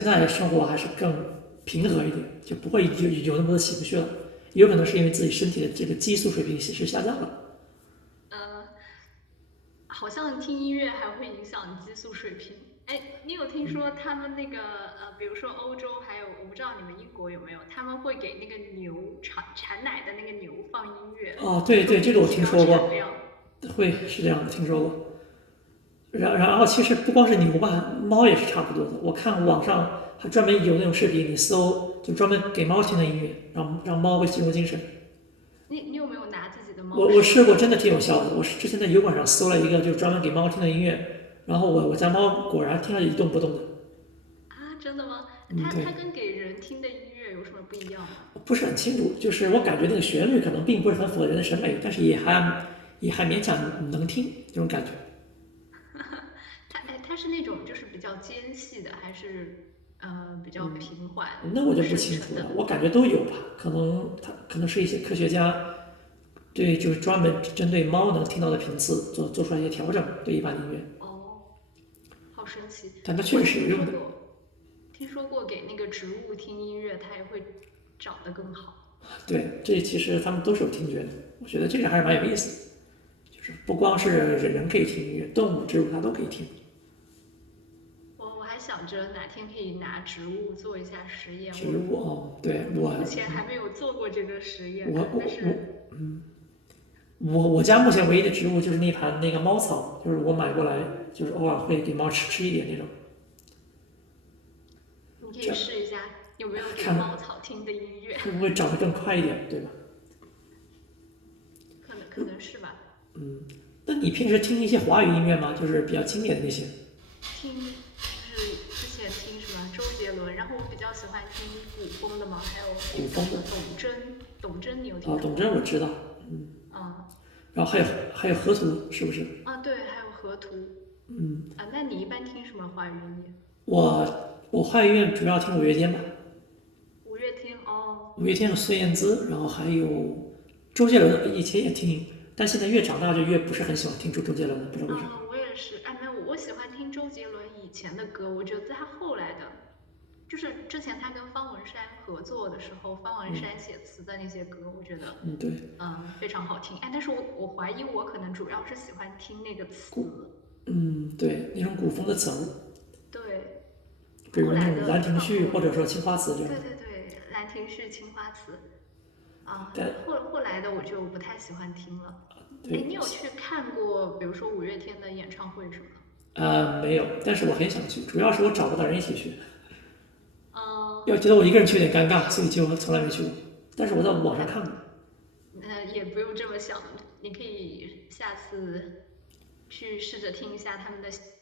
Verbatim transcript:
现在的生活还是更平和一点，就不会有有那么多情绪了。也有可能是因为自己身体的这个激素水平是下降了。呃，好像听音乐还会影响激素水平。哎，你有听说他们那个呃，比如说欧洲，还有我不知道你们英国有没有，他们会给那个牛产产奶的那个牛放音乐。哦，对对，这个我听说过，会是这样的，听说过。然然后其实不光是牛吧，猫也是差不多的。我看网上还专门有那种视频，你搜就专门给猫听的音乐，让让猫会集中精神。你你有没有拿自己的猫？我我试过，真的挺有效的。我之前在油管上搜了一个就专门给猫听的音乐，然后我我家猫果然听了一动不动的。啊，真的吗？它它跟给人听的音乐有什么不一样吗？不是很清楚，就是我感觉那个旋律可能并不是很符合人的审美，但是也还也还勉强能听这种感觉。它是那种就是比较尖细的，还是呃比较平缓？嗯、那我就不清楚了，我感觉都有吧。可能它可能是一些科学家对就是专门针对猫能听到的频次做做出来一些调整，对一般音乐。哦，好神奇！但它确实是有用的。听说过给那个植物听音乐，它也会长得更好。对，这其实他们都是有听觉的，我觉得这个还是蛮有意思的。就是不光是人可以听音乐，动物、植物它都可以听。想着哪天可以拿植物做一下实验。植物哦，对我目前还没有做过这个实验。我我我嗯，我我家目前唯一的植物就是那盘那个猫草，就是我买过来，就是偶尔会给猫吃吃一点那种。你可以试一下有没有给猫草听的音乐，会不会长得更快一点，对吧？可能可能是吧。嗯，那你平时听一些华语音乐吗？就是比较经典的那些。听。然后我比较喜欢听古风的嘛，还有古风的董贞，董贞你有听过吗？啊，董贞我知道，嗯。啊。然后还有还有河图，是不是？啊，对，还有河图。嗯。啊，那你一般听什么华语音乐？我我华语音乐主要听五月天吧。五月天哦。五月天有孙燕姿，然后还有周杰伦，以前也听，但现在越长大就越不是很喜欢听周周杰伦了，不知道为什么。啊，我也是，哎，没有，我喜欢听周杰伦以前的歌，我觉得他后来的。就是之前他跟方文山合作的时候，方文山写词的那些歌，我觉得嗯对嗯非常好听。哎，但是我我怀疑我可能主要是喜欢听那个词。嗯，对，那种古风的词。对。比如那种《兰亭序》或者说《青花瓷》这样。对对对，《兰亭序》《青花瓷》啊，后后来的我就不太喜欢听了。哎，你有去看过，比如说五月天的演唱会什么的？呃，没有，但是我很想去，主要是我找不到人一起去。要觉得我一个人去有点尴尬，所以就从来没去过。但是我在网上看过。呃，也不用这么想，你可以下次去试着听一下他们的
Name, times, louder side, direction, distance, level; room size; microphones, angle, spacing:
voice 1, 0.0-1.3 1.7-4.2 4.5-7.4 21.4-22.9 23.6-25.0 26.1-34.9 36.9-41.1 41.5-43.7 45.5-45.9 48.0-48.1 48.5-52.8 53.0-55.0 60.6-60.9 61.4-65.8 66.5-70.9 73.0-73.9 79.0-82.6 83.4-86.5 91.5-93.1 94.9-95.6 95.9-96.2 97.2-102.9 105.4-105.6 106.6-107.1 108.2-109.7 112.2-112.3 113.2-113.4 113.9-116.7 122.9-123.4 125.1-126.0 126.2-126.5 127.6-129.3 131.1-131.4 133.7-134.2 134.5-136.1 138.2-140.2 140.8-142.1 142.4-145.0 153.3-153.5 155.2-155.6 160.0-160.1 160.7-162.5 164.3-166.6 169.7-169.9 172.5-172.8 176.4-179.8 181.1-183.4 183.8-184.7, left 1 dB, 25° left, 2.3 m, -23 dB
voice 2, 8.3-9.1 9.9-23.2 35.7-37.8 44.5-48.3 55.7-59.6 60.0-61.5 61.8-62.5 71.0-71.5 72.3-74.2 74.9-77.5 78.0-78.7 88.2-91.8 92.6-95.7 97.7-97.9 102.3-102.4 105.2-108.6 111.8-112.8 117.3-117.8 118.1-125.6 126.7-127.1 129.4-130.7 131.6-133.3 137.0-138.1 144.9-149.6 150.3-155.2 155.8-160.3 163.1-163.6 164.3-165.6 166.5-168.6 169.5-172.2 172.7-176.0 180.5-181.1 184.3-184.5 185.5-188.9 189.7-191.2, left 3 dB, 55° left, 3.0 m, -35 dB
sound 1, 117.0-125.7, right 2 dB, 80° right, 6.3 m, -41 dB
27.5 x 20.0 x 9.5 m
head